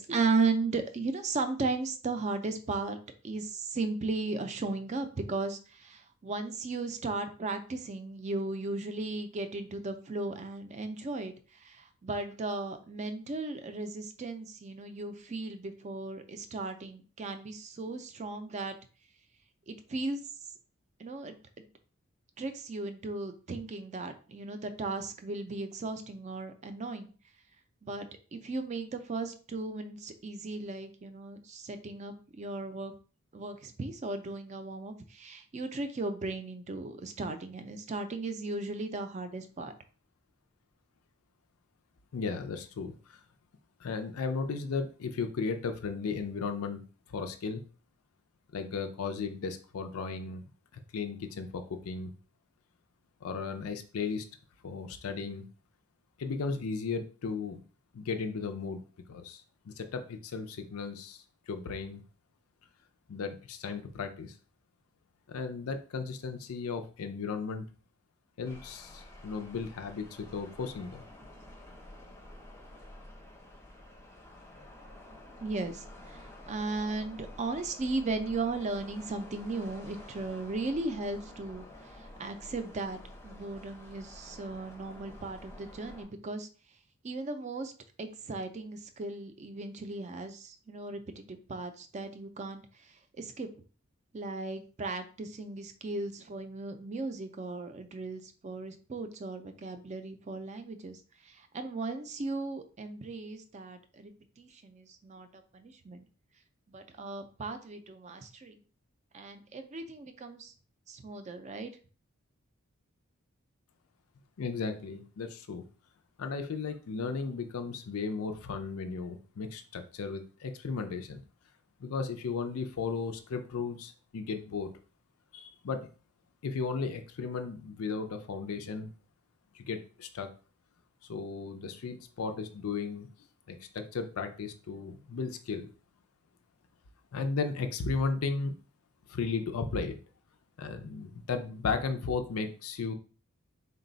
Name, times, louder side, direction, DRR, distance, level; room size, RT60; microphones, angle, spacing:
voice 1, 0.0-3.0 3.2-18.7 19.7-20.2 21.0-21.6 22.4-27.1 27.8-28.1 28.3-32.9 33.3-39.7 75.4-81.6 81.9-86.5 87.0-87.7 88.0-92.6 93.2-93.5 94.1-105.3 105.5-106.0 106.7-108.6 109.1-110.5 110.9-111.7, right 3 dB, 35° right, 8 dB, 0.4 m, -36 dB
voice 2, 42.1-43.2 43.8-46.8 47.1-47.6 48.5-50.4 50.7-52.1 53.2-54.2 54.6-55.5 56.2-57.6 57.9-58.8 59.1-62.0 63.1-64.3 65.3-67.7 68.4-71.0 114.4-115.7 116.2-121.2 121.8-124.7 125.3-125.9 126.4-128.9 129.5-130.3 131.1-133.1 133.5-135.7 137.1-138.5 139.1-140.0 140.6-142.9, left 4 dB, 85° left, 7 dB, 0.4 m, -35 dB
sound 1, 68.4-86.1, left 1 dB, 10° left, 0.6 m, -50 dB
3.9 x 2.2 x 3.8 m, 0.37 s
head